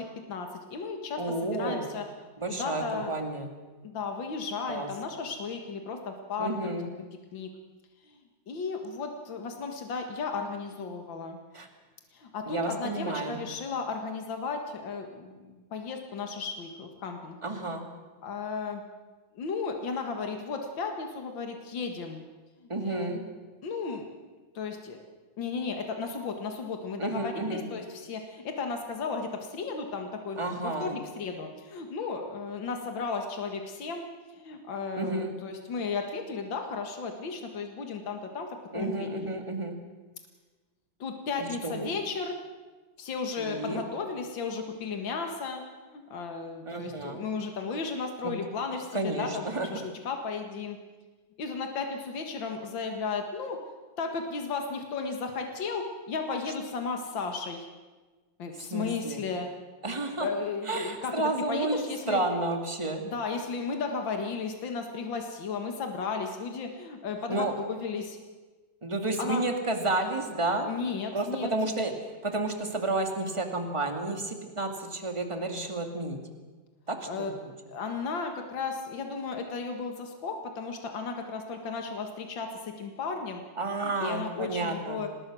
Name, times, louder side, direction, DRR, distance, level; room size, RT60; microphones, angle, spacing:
voice 1, 0.0-2.1 2.5-3.2 3.8-6.7 7.3-7.5 8.0-8.2 8.5-11.4 12.1-17.4 18.2-18.8 19.4-22.2 22.6-23.1 23.6-24.1 24.5-25.0 25.4-34.1 34.3-38.5 38.7-39.3 41.0-42.4 43.0-45.6 45.9-50.8 51.4-53.6 54.0-57.7 58.4-59.5 60.2-61.1 61.5-62.2 63.0-68.2 69.2-69.4 70.6-71.5 77.0-83.4 83.8-85.1, left 4 dB, 75° left, 4 dB, 2.5 m, -34 dB
voice 2, 1.2-1.9 2.4-3.5 4.7-4.9 6.4-6.9 11.5-11.7 12.5-13.4 17.4-17.8 22.7-23.2 27.0-27.7 30.4-31.0 35.0-35.3 38.7-39.8 41.4-41.9 43.4-43.8 46.7-47.2 48.2-48.3 48.9-49.9 58.7-59.2 59.8-60.3 60.7-63.0 67.3-67.5 68.8-70.7 71.1-71.9 72.2-76.2 76.9-77.3 83.6-85.0, right 2 dB, 15° right, 4 dB, 2.4 m, -31 dB
26.5 x 19.5 x 6.3 m, 1.3 s
omnidirectional pair, 2.1 m